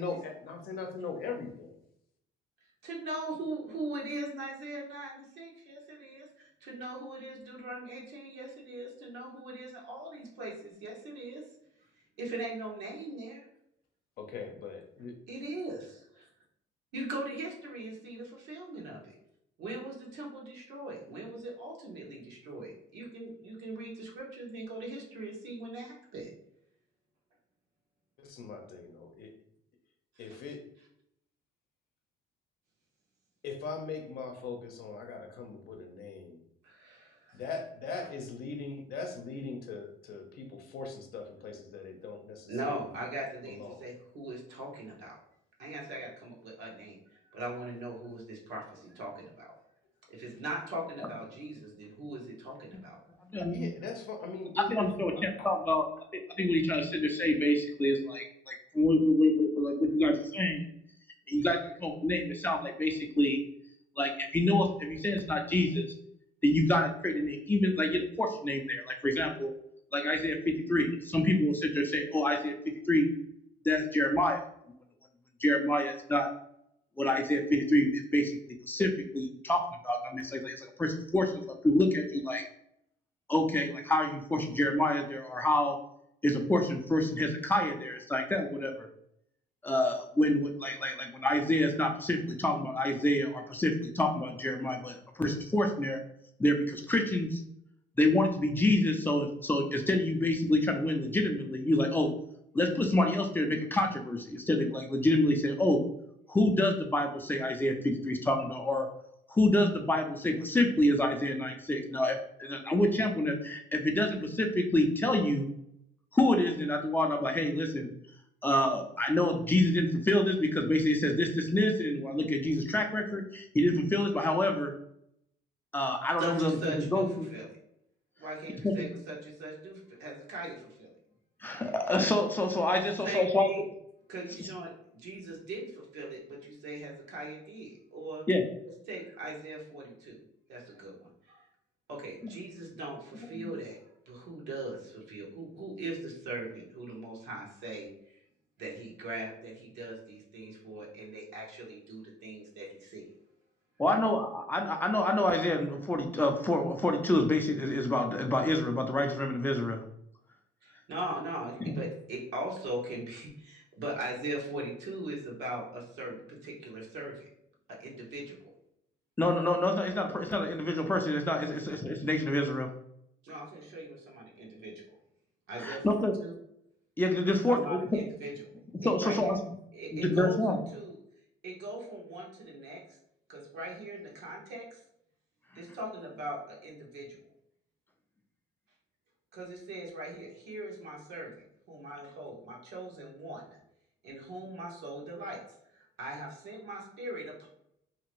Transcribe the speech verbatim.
No, I'm saying not to know everything. To know who, who it is in Isaiah nine and six, yes it is. To know who it is, Deuteronomy eighteen, yes it is. To know who it is in all these places, yes it is. If it ain't no name there. Okay, but it is. You go to history and see the fulfillment of it. When was the temple destroyed? When was it ultimately destroyed? You can you can read the scriptures and then go to history and see when that happened. This is my thing though. It, if it if I make my focus on I gotta come up with a name, that that is leading that's leading to, to people forcing stuff in places that they don't necessarily. No, I got the name to say who is talking about. I ain't gonna say I gotta come up with a name, but I want to know who is this prophecy talking about. If it's not talking about Jesus, then who is it talking about? Yeah, yeah that's fine. I mean, I think I'm still talking about. I think, I think what he's trying to sit there say basically is like, like what, what, what, like what you guys are saying. You guys can come up with a name that sounds like basically like if you know if you say it's not Jesus, then you gotta create a name, even like get a portion name there. Like for example, like Isaiah fifty-three. Some people will sit there and say, "Oh, Isaiah fifty-three, that's Jeremiah." When, when, when Jeremiah is not what Isaiah fifty-three is basically specifically talking about. I mean, it's like, like it's like a person forcing. Like people look at you like, okay, like how are you forcing Jeremiah there, or how is a portion first in Hezekiah there? It's like that, whatever. Uh, when, when like like like when Isaiah is not specifically talking about Isaiah or specifically talking about Jeremiah, but a person's forcing there there because Christians they want it to be Jesus. So so instead of you basically trying to win legitimately, you're like, oh, let's put somebody else there to make a controversy instead of like legitimately saying, oh, who does the Bible say Isaiah fifty-three is talking about, or who does the Bible say specifically is Isaiah nine six? Now, if, I'm with Champ on that. If it doesn't specifically tell you who it is, then after a while, I'm like, hey, listen, uh, I know Jesus didn't fulfill this because basically it says this, this, and this, and when I look at Jesus' track record, he didn't fulfill this, but however, uh, I don't know if such go fulfill it. Why can't you say such and such do Hezekiah fulfill it? Uh, so, so, so I just, so, so, so, because you're showing Jesus didn't fulfill it, but you say Hezekiah did. Or yeah. Let's take Isaiah forty-two. That's a good one. Okay, Jesus don't fulfill that, but who does fulfill? Who who is the servant who the Most High say that he grab that he does these things for, and they actually do the things that he said? Well, I know, I, I know, I know Isaiah forty, uh, forty-two is basically is about is about Israel, about the righteous remnant of Israel. No, no, but it also can be. But Isaiah forty-two is about a certain particular servant, an individual. No, no, no, no. It's not. It's not an individual person. It's not. It's it's, it's, it's the nation of Israel. No, I'm going to show you somebody individual. Isaiah forty-two. No, yeah, there's four. Individual. So, so, so. It, it goes from two. It goes from one to the next because right here in the context, it's talking about an individual. Because it says right here, here is my servant, whom I uphold, my chosen one, in whom my soul delights. I have sent my spirit upon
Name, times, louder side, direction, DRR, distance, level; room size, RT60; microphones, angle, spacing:
voice 1, 0.0-1.8 14.2-15.2 28.2-29.3 30.2-30.6 33.4-36.4 37.3-42.8 43.5-43.8 53.5-55.5, left 4 dB, 65° left, 4 dB, 0.7 m, -40 dB
voice 2, 2.8-11.4 12.2-13.5 15.3-16.3 16.9-19.1 19.6-26.3 30.1-30.4 36.6-37.4 38.0-38.1 42.5-45.2 45.6-49.5 50.1-53.0 126.2-127.5 128.2-130.9 133.0-133.6 134.1-138.2 138.9-140.2 140.5-141.5 141.9-143.8 144.1-148.2 148.6-153.1 160.6-167.2 167.8-168.5 173.2-174.9 175.5-176.3 177.5-178.5 178.8-179.3 179.7-180.9 181.4-183.0 183.3-184.8 185.5-187.2 189.3-193.6 194.0-195.4 195.7-197.5, right 1 dB, 85° right, -1 dB, 1.1 m, -40 dB
voice 3, 54.5-60.6 61.3-63.4 64.0-65.9 66.4-69.5 69.9-72.5 72.8-73.1 73.6-74.4 75.4-76.3 77.0-78.4 78.7-82.5 83.3-85.8 86.2-88.9 89.6-96.0 96.4-97.4 98.0-102.1 102.5-105.8 106.3-108.9 109.3-115.5 116.1-117.9 118.4-124.7 125.7-126.5 126.9-127.3 128.6-128.9 131.4-133.5 134.4-134.5 138.3-138.4 143.4-143.5 153.8-159.8 161.6-161.7 169.2-172.7 175.6-176.1 177.0-178.0 178.7-179.4 179.9-180.6, left 1 dB, 10° left, 4 dB, 0.4 m, -28 dB
2.8 x 2.5 x 3.0 m, 0.72 s
cardioid pair, 110°, 17 cm